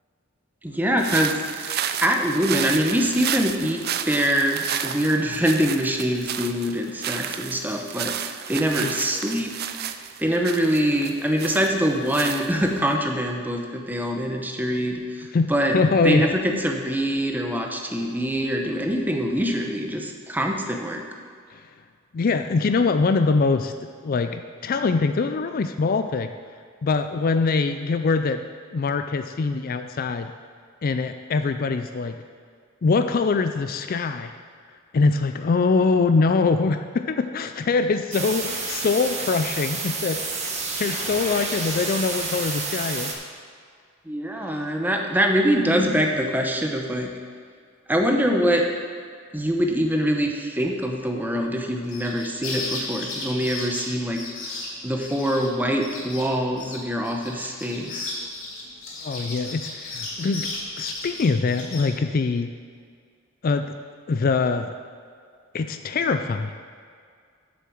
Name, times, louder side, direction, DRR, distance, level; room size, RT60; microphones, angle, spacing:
voice 1, 0.6-1.7 2.0-9.6 10.2-15.8 16.0-21.0 44.1-47.1 47.9-48.7 49.3-54.3 54.8-58.2, equal, 10° right, 2 dB, 0.9 m, -24 dB
sound 1, 1.0-12.9, right 9 dB, 50° right, 0.4 m, -32 dB
voice 2, 15.3-16.7 21.5-21.6 22.1-23.7 24.0-26.3 26.8-28.4 28.7-30.3 30.8-32.2 32.8-34.3 34.9-43.1 45.7-46.1 59.0-60.5 60.8-62.5 63.4-63.7 64.1-64.7 65.5-66.5, left 4 dB, 45° left, 8 dB, 0.4 m, -23 dB
sound 2, 38.1-43.1, right 3 dB, 35° right, 1.2 m, -29 dB
sound 3, 51.8-55.5 55.8-56.2 56.6-61.9, left 3 dB, 70° left, 2.7 m, -34 dB
7.5 x 7.1 x 7.2 m, 2.1 s
head